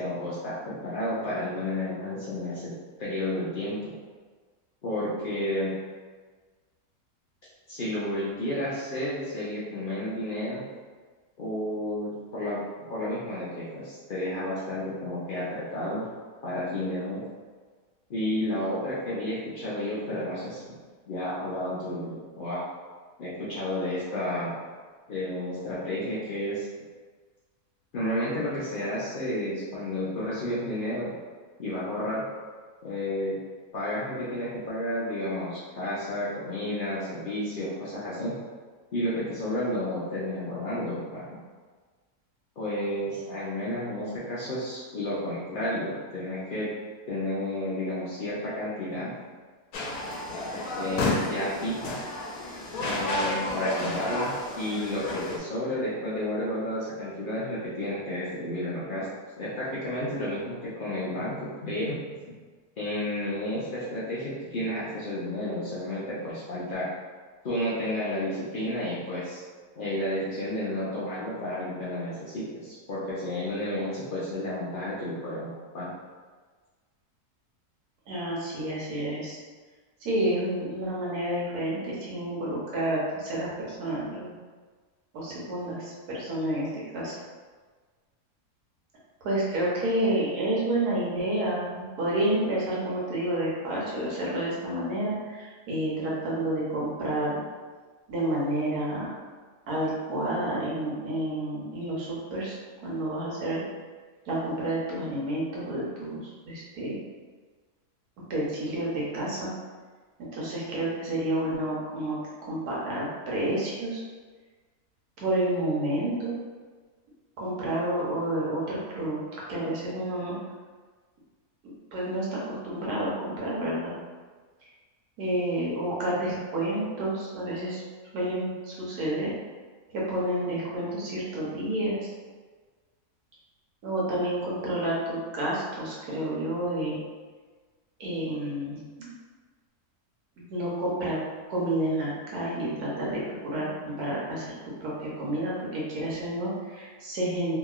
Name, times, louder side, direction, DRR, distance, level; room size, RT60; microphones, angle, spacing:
voice 1, 0.0-2.7 3.0-3.9 4.8-5.7 7.7-10.6 11.4-12.6 12.9-16.0 16.4-17.2 18.1-20.8 21.1-22.6 23.2-24.5 25.1-26.7 27.9-31.1 31.6-32.2 32.8-33.4 33.7-38.3 38.9-41.3 42.6-46.7 47.1-49.1 50.7-52.0 52.8-59.1 59.4-62.0 62.8-66.9 67.4-69.4 69.7-75.9, left 1 dB, 90° left, -8 dB, 0.4 m, -31 dB
sound 1, 49.7-55.4, left 1 dB, 70° left, 1.0 m, -31 dB
voice 2, 78.1-79.4 80.0-84.3 85.1-87.2 89.2-97.4 98.1-99.1 99.7-103.6 104.2-106.2 106.5-107.0 108.3-109.5 110.3-114.0 115.2-116.3 117.4-120.4 121.9-123.9 125.2-127.8 128.1-129.3 129.9-132.1 133.8-137.0 138.0-139.1 140.4-141.2 141.5-144.5 144.8-147.6, right 1 dB, 75° right, -6 dB, 1.3 m, -30 dB
2.9 x 2.7 x 2.3 m, 1.4 s
omnidirectional pair, 1.7 m